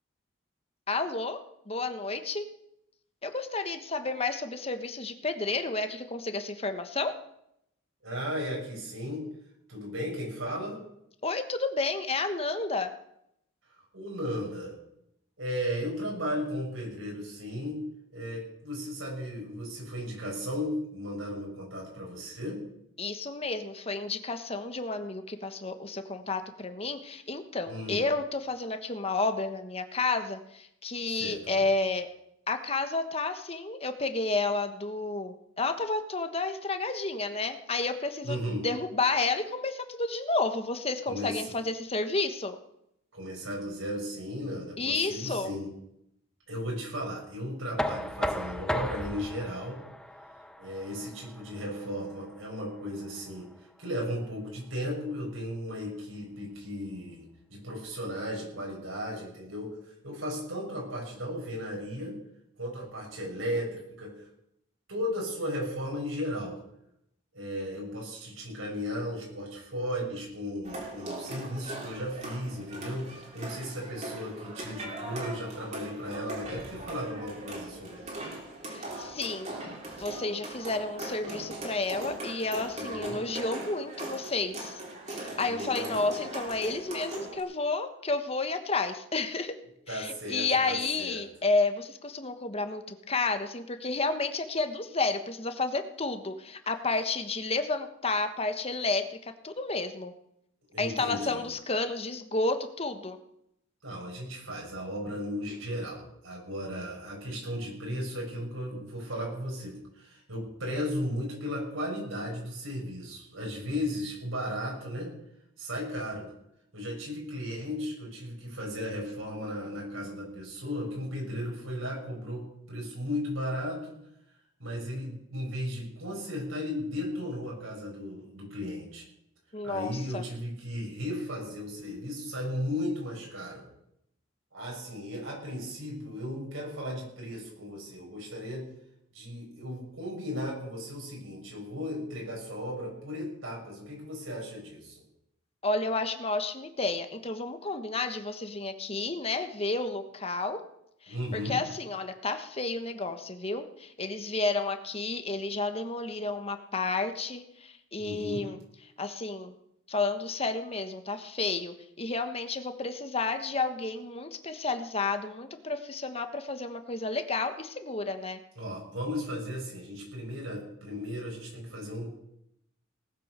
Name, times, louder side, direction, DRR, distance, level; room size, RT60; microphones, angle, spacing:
voice 1, 0.9-1.4 1.7-2.5 3.2-7.1 11.2-12.9 23.0-32.1 32.5-42.6 44.8-45.5 78.7-79.5 80.0-84.8 85.1-89.5 89.9-100.1 100.8-103.2 129.5-130.2 145.6-150.6 151.0-158.6 159.0-159.5 159.9-168.4, left 3 dB, 30° left, 8 dB, 1.3 m, -31 dB
voice 2, 8.0-9.2 9.7-10.8 13.9-14.8 15.4-17.8 18.1-22.6 27.7-28.0 31.1-31.6 38.2-38.7 41.1-41.5 43.1-45.7 46.5-49.8 50.6-53.5 53.8-57.2 57.5-62.2 62.6-64.3 64.9-66.6 67.3-78.2 82.7-83.2 85.3-86.0 89.9-91.2 100.7-101.4 103.8-115.1 115.6-116.3 116.7-124.0 124.6-129.0 129.6-133.7 134.5-138.7 139.1-145.0 151.1-151.6 158.0-158.5 168.6-172.2, equal, 80° right, -1 dB, 7.2 m, -35 dB
Knock, 47.8-53.6, equal, 5° left, 0.6 m, -36 dB
sound 1, 70.6-87.4, right 2 dB, 35° right, 3.6 m, -40 dB
19.0 x 8.8 x 6.7 m, 0.77 s
head